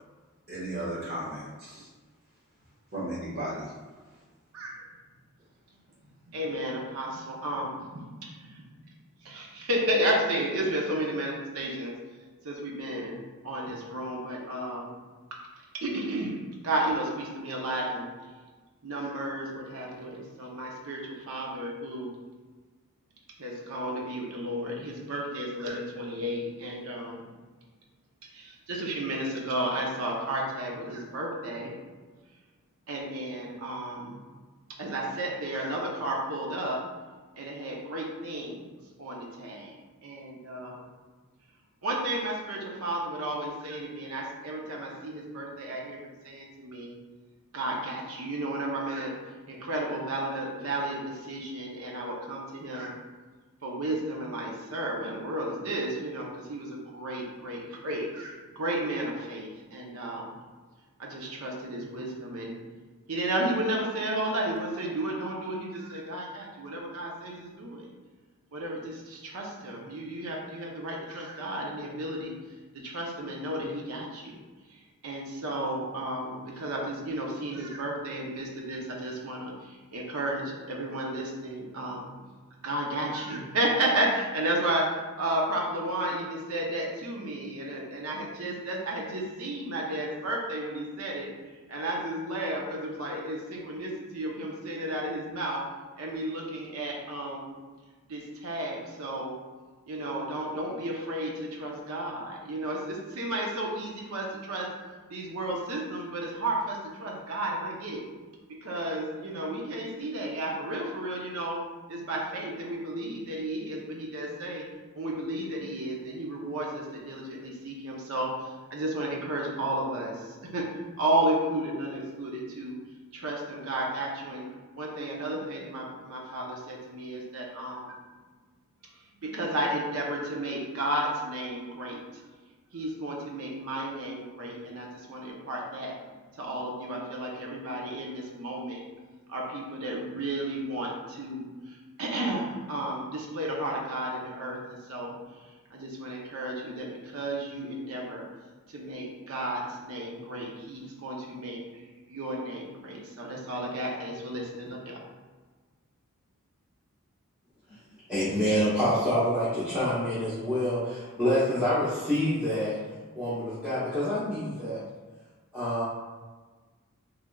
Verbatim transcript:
Any other comments from anybody? Amen, Apostle. Um, I've seen it's been so many manifestations since we've been on this room, but um, God, you know, speaks to me a lot in numbers, what have you. So my spiritual father, who has gone to be with the Lord, his birthday is eleven twenty-eight, and um, just a few minutes ago, I saw a car tag with his birthday, and then um, as I sat there, another car pulled up, and it had great things on the tag. And uh, one thing my spiritual father would always say to me, and I, every time I see his birthday, I hear him saying to me, God got you. You know, whenever I'm in an incredible valiant decision, and I would come to him for wisdom and like, sir, what in the world is this? You know, because he was a great, great, great, great man of faith. And um, I just trusted his wisdom. And he didn't know, he would never say it all that. He would say, do it, don't do it. He just said, God got you. Whatever God says, just do it. Whatever, just, just trust him. You you have you have the right to trust God and the ability to trust him and know that he got you. And so, um, because I've just, you know, seen his birthday and visited this, I just want to encourage everyone listening, um, God got you. And that's why uh, Prophet LaJuan even said that to me. And, and I had just that's, I had just seen my dad's birthday when he said it. And I just laughed because it was like the synchronicity of him saying it out of his mouth and me looking at um, this tag. So, you know, don't don't be afraid to trust God. You know, it's, it seems like it's so easy for us to trust these world systems, but it's hard for us to trust God, and I get it. Because, you know, we can't see that guy for real, for real, you know, it's by faith that we believe that he is, but he does say when we believe that he is, then he rewards us to diligently seek him. So I just want to encourage all of us, all included, none excluded, to trust in God got you. And one thing, another thing my, my father said to me is that um, because I endeavor to make God's name great, he's going to make my name great, and I just want to impart that to all of you. I feel like everybody in this moment are people that really want to um, display the heart of God in the earth. And so I just want to encourage you that because you endeavor to make God's name great, he's going to make your name great. So that's all I got. Thanks for listening. Love y'all. Amen. Apostle, I would like to chime in as well. Blessings. I received that, woman of God, because I need that. Uh,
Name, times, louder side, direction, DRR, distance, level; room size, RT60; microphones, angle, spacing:
voice 1, 0.5-1.9 2.9-3.7 4.1-4.2, right 1 dB, 45° right, -8 dB, 1.5 m, -35 dB
voice 2, 6.3-8.6 9.2-11.9 12.4-14.9 15.8-18.1 18.8-22.1 23.4-27.3 28.3-31.7 32.9-34.3 34.8-36.8 37.4-38.7 39.0-39.7 40.0-40.8 41.8-47.0 47.5-49.1 49.5-52.9 53.6-60.3 61.0-62.6 63.1-67.9 68.5-72.3 72.7-74.4 74.7-74.8 75.0-82.1 82.6-91.3 91.7-95.6 96.0-97.6 98.1-99.4 99.9-104.7 105.1-108.0 108.6-111.6 111.9-114.6 114.9-120.7 121.0-122.8 123.1-124.5 124.8-128.0 129.2-132.0 132.7-135.9 136.3-138.8 139.3-145.2 145.7-148.2 148.7-151.6 152.1-155.0, right 1 dB, 70° right, -1 dB, 0.7 m, -33 dB
voice 3, 158.1-162.8 163.1-164.8 165.5-165.8, equal, 5° right, -13 dB, 0.9 m, -27 dB
3.6 x 3.2 x 2.3 m, 1.3 s
head